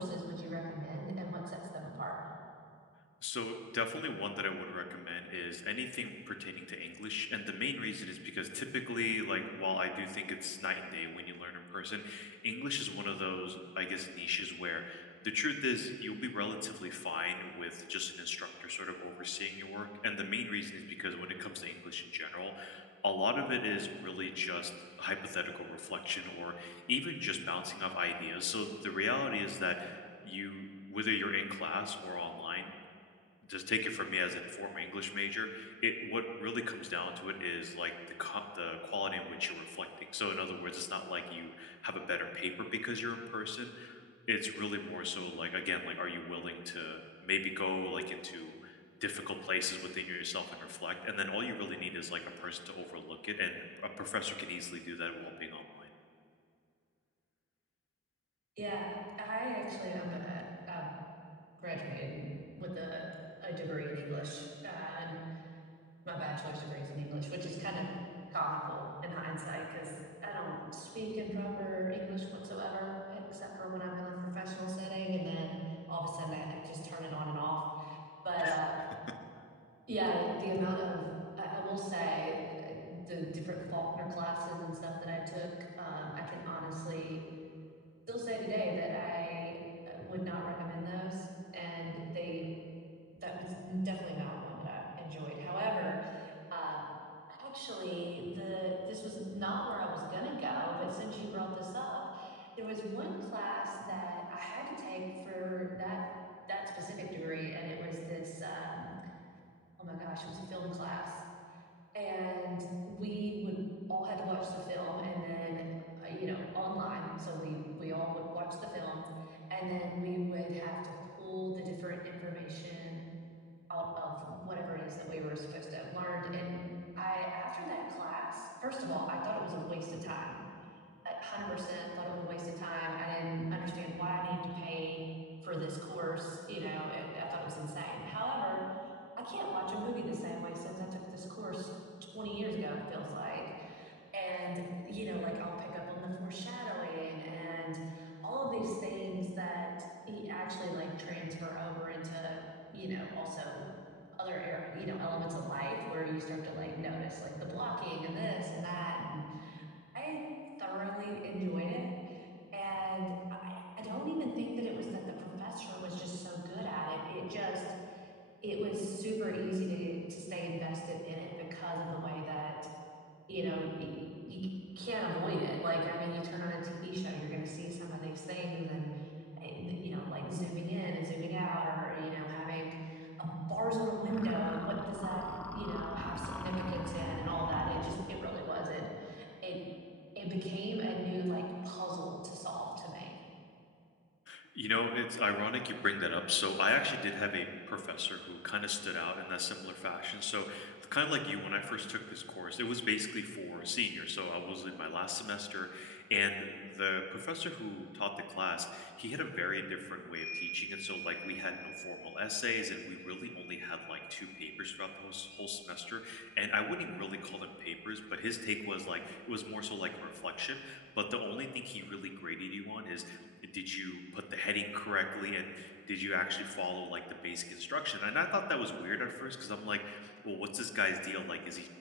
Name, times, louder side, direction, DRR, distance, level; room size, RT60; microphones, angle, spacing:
voice 1, 0.0-2.2 58.6-60.9 61.6-62.3 62.6-63.1 63.4-65.2 66.0-67.9 68.3-69.9 70.2-78.0 78.2-78.8 79.9-81.1 81.4-85.5 85.8-87.2 88.1-89.6 89.9-91.3 91.5-92.5 93.2-96.9 97.3-106.0 106.5-108.9 109.8-111.1 111.9-113.6 113.9-115.6 116.0-123.0 123.7-126.6 127.0-130.4 131.0-135.1 135.4-138.6 139.2-141.7 142.1-149.7 150.1-152.4 152.7-153.7 154.2-159.6 159.9-160.2 160.6-167.6 167.9-168.1 168.4-172.6 173.3-174.4 174.8-179.1 179.4-185.3 185.5-189.6 190.2-193.2, right 1 dB, 50° right, 0 dB, 5.5 m, -38 dB
voice 2, 3.2-24.7 25.0-32.7 33.5-37.9 38.2-55.9 78.4-78.5 194.3-231.7, left 4 dB, 75° left, 6 dB, 1.6 m, -37 dB
sound 1, 184.1-188.4, left 1 dB, 10° left, 0.5 m, -43 dB
sound 2, 210.2-218.3 219.5-219.6 219.9-221.0, right 3 dB, 45° left, 5.0 m, -48 dB
21.5 x 20.5 x 8.1 m, 2.4 s
head